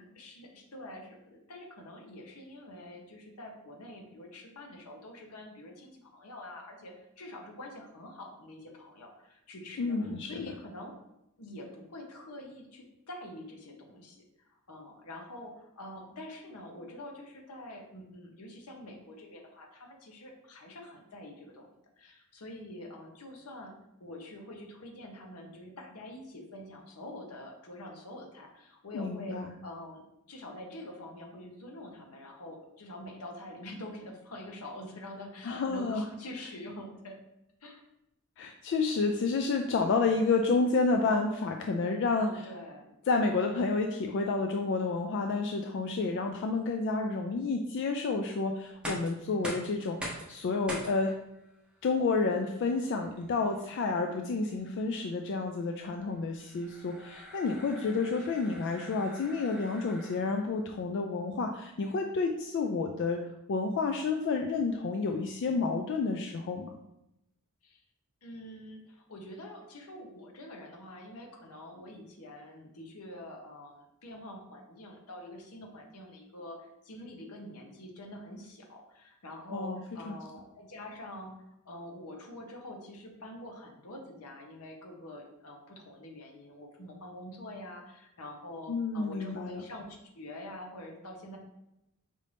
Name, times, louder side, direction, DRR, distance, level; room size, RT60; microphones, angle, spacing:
voice 1, 0.0-11.0 11.4-21.7 22.0-23.7 24.0-30.0 30.3-37.2 37.6-37.8 42.2-42.9 57.8-58.6 67.6-67.8 68.2-81.3 81.7-91.4, left 1 dB, 85° left, 1 dB, 1.0 m, -46 dB
voice 2, 9.8-10.5 28.9-29.5 35.4-36.0 38.4-42.3 43.1-51.2 51.8-63.2 63.5-66.7 79.5-79.8 80.1-80.2 88.7-89.6, left 4 dB, 55° left, 4 dB, 0.3 m, -30 dB
sound 1, 48.7-60.5, equal, 5° right, 0.7 m, -45 dB
5.3 x 2.6 x 3.3 m, 0.87 s
head